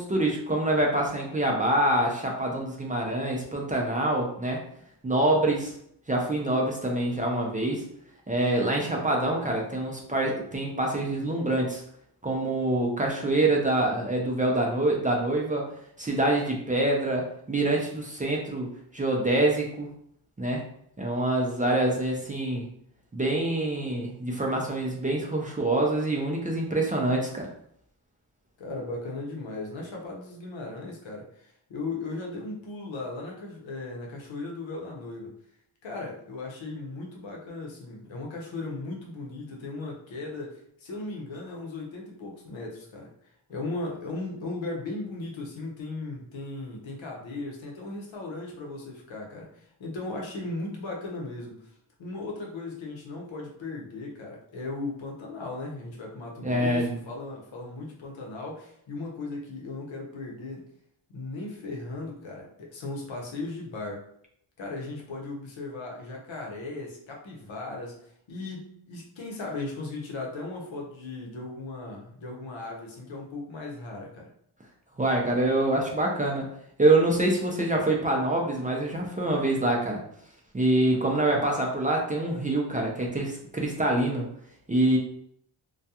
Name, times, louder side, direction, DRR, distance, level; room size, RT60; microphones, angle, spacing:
voice 1, 0.0-4.6 5.0-5.7 6.1-7.8 8.3-11.8 12.2-15.7 16.0-18.7 18.9-19.9 20.4-20.6 21.0-22.6 23.1-27.5 56.4-57.0 75.0-76.5 76.8-80.0 80.5-84.3 84.7-85.0, right 1 dB, 20° right, -1 dB, 0.4 m, -25 dB
voice 2, 28.6-35.3 35.8-43.1 43.5-51.7 52.0-60.7 61.1-64.1 64.6-74.3, left 2 dB, 80° left, -1 dB, 0.8 m, -37 dB
2.3 x 2.2 x 2.7 m, 0.69 s
cardioid pair, 85°, 46 cm